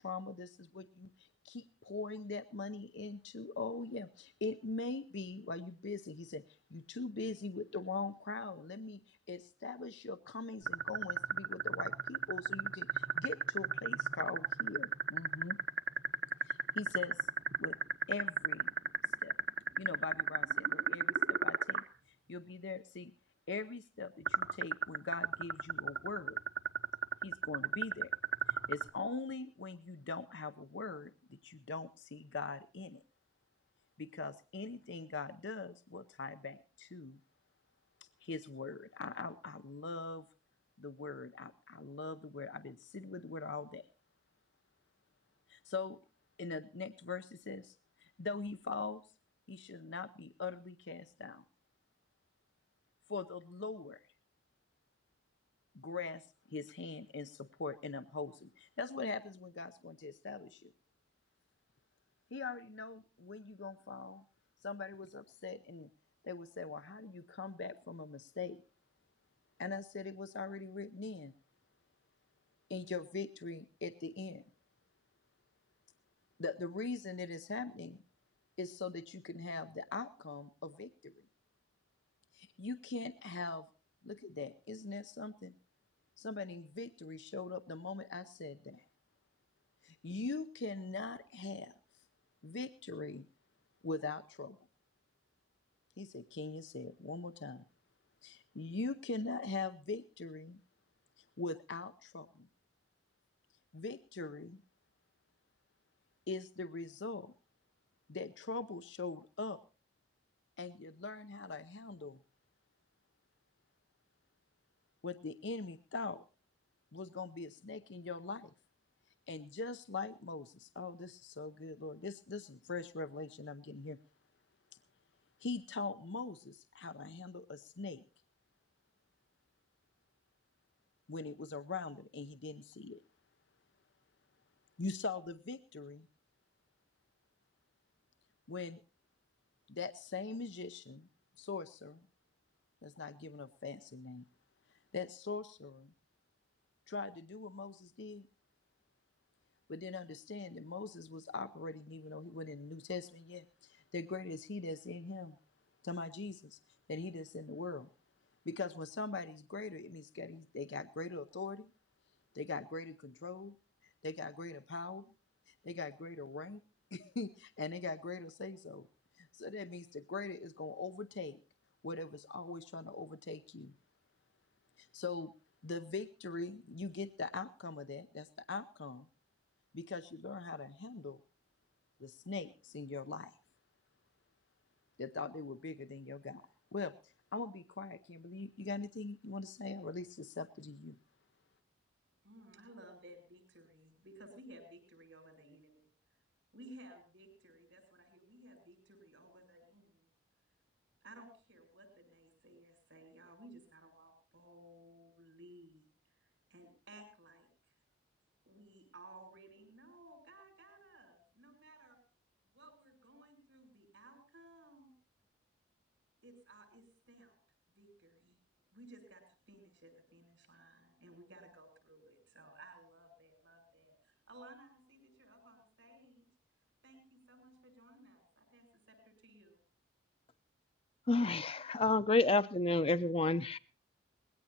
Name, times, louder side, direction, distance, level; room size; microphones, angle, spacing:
voice 1, 0.0-15.6 16.4-17.3 17.6-17.8 18.1-18.7 19.0-19.3 19.8-23.1 23.5-26.4 27.2-28.1 28.5-33.0 34.0-37.2 38.0-40.3 40.8-43.9 45.5-46.0 46.4-49.1 49.5-51.4 53.1-54.0 55.7-60.7 62.3-64.2 64.6-65.9 66.2-68.6 69.6-71.3 72.7-74.4 76.4-78.0 78.6-81.2 82.3-83.7 84.0-85.5 86.2-88.8 89.8-92.0 92.4-93.3 93.8-94.6 96.0-97.6 98.2-100.6 101.2-102.5 103.7-104.6 106.3-107.3 108.1-109.6 110.6-112.2 115.0-116.2 116.9-118.5 119.3-124.0 125.4-128.0 131.1-133.0 134.8-136.1 138.5-138.8 139.7-141.1 141.4-142.1 142.8-144.2 144.9-145.9 146.9-148.3 149.7-155.4 155.8-156.6 156.9-157.9 158.4-161.7 162.3-163.6 164.0-165.1 165.5-166.6 166.9-168.9 169.1-171.4 171.8-173.7 174.8-175.3 175.6-179.1 179.7-181.2 182.0-183.3 185.0-186.4 186.7-191.0, left 4 dB, 75° left, 0.7 m, -42 dB
sound 1, 10.7-21.8 24.3-28.9, right 6 dB, 55° right, 1.1 m, -33 dB
voice 2, 192.2-195.9 196.5-200.1 201.0-205.8 206.2-207.8 208.5-212.0 212.5-214.9 216.2-217.4 217.7-218.4 218.7-226.3 226.8-229.6, right 1 dB, 85° right, 7.6 m, -58 dB
voice 3, 231.1-233.6, left 2 dB, 30° left, 0.7 m, -30 dB
21.0 x 17.5 x 2.8 m
head